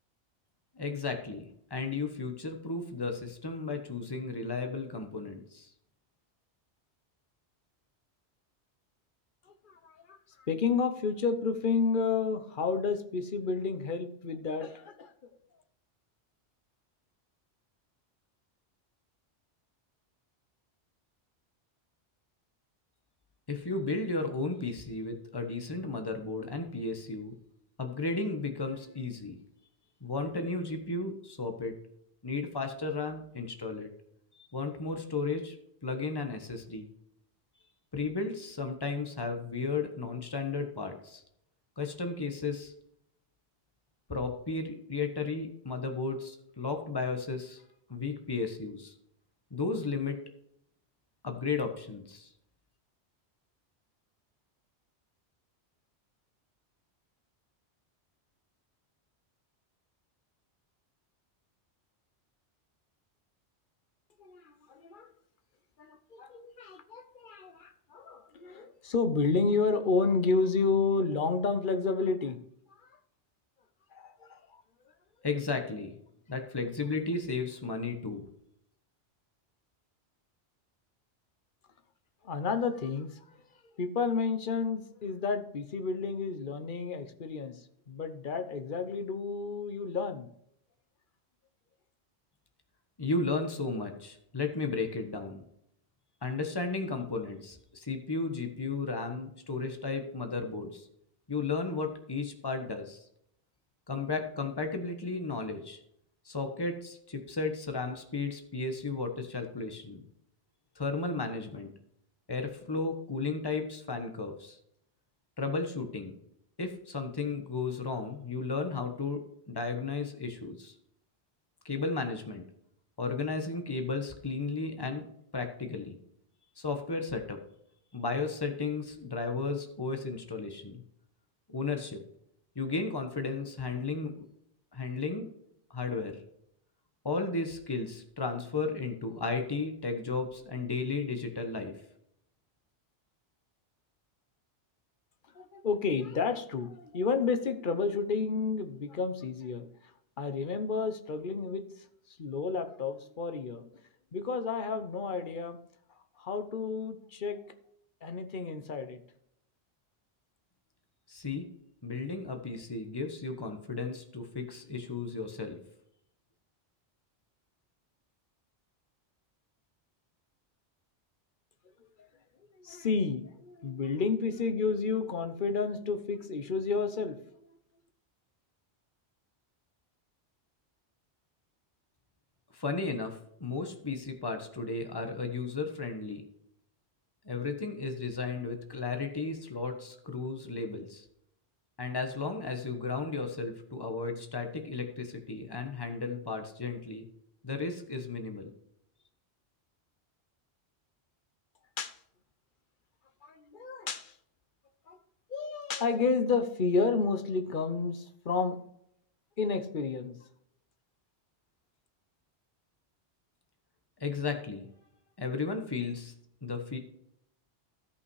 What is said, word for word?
Exactly. And you future proof the system by choosing reliable components. Speaking of future proofing, uh, how does P C building help with that? If you build your own P C with a decent motherboard and P S U, upgrading becomes easy. Want a new G P U? Swap it. Need faster RAM? Install it. Want more storage? Plug in an S S D. Pre-builds sometimes have weird non-standard parts. Custom cases, proprietary motherboards, locked BIOSes, weak P S Us. Those limit upgrade options. So, building your own gives you long term flexibility. Exactly. That flexibility saves money too. Another things people mentions is that P C building is learning experience, but that exactly do you learn? You learn so much. Let me break it down. Understanding components C P U, G P U, RAM, storage type, motherboards. You learn what each part does. Compa- compatibility knowledge sockets, chipsets, RAM speeds, P S U voltage calculation. Thermal management airflow, cooling types, fan curves. Troubleshooting if something goes wrong, you learn how to diagnose issues. Cable management organizing cables cleanly and practically. Software setup BIOS settings, drivers, O S installation. Ownership you gain confidence handling handling hardware. All these skills transfer into I T, tech jobs, and daily digital life. Okay, that's true. Even basic troubleshooting becomes easier. I remember struggling with slow laptops for a year because I have no idea how to check anything inside it. See, building a P C gives you confidence to fix issues yourself. C. Building P C gives you confidence to fix issues yourself. Funny enough, most P C parts today are user friendly. Everything is designed with clarity, slots, screws, labels. And as long as you ground yourself to avoid static electricity and handle parts gently, the risk is minimal. I guess the fear mostly comes from inexperience. Exactly. Everyone feels the fe-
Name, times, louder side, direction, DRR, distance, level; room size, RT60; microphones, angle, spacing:
voice 1, 0.7-1.4 1.7-5.7 23.5-27.3 27.8-29.4 30.0-31.7 32.2-33.9 34.4-35.6 35.8-36.9 37.9-41.2 41.8-42.7 44.1-47.6 47.9-48.9 49.5-50.2 51.2-52.3 75.2-75.9 76.3-78.2 93.0-95.4 96.2-100.9 101.3-103.0 103.9-105.8 106.2-110.0 110.8-111.7 112.3-114.6 115.4-116.2 116.6-120.7 121.6-122.4 123.0-125.1 125.3-125.9 126.6-127.4 127.9-130.8 131.5-132.0 132.5-134.3 134.7-135.3 135.7-136.2 137.0-141.8 161.1-161.5 161.8-165.6 182.5-186.2 187.2-191.0 191.8-197.0 197.4-198.5 214.0-214.7 215.2-216.1 216.4-216.8, left 4 dB, 20° left, 5 dB, 1.3 m, -34 dB
voice 2, 9.6-10.0 10.4-15.1 64.2-65.1 65.8-72.4 73.9-74.4 82.2-83.2 83.8-90.3 145.3-149.7 150.2-151.6 152.2-153.7 154.1-155.6 156.2-157.4 158.0-159.0 172.6-177.5 201.8-201.9 203.2-204.1 204.9-205.0 205.3-208.6 209.4-210.1, left 4 dB, 50° left, 10 dB, 1.0 m, -31 dB
13.0 x 5.7 x 4.7 m, 0.72 s
omnidirectional pair, 1.2 m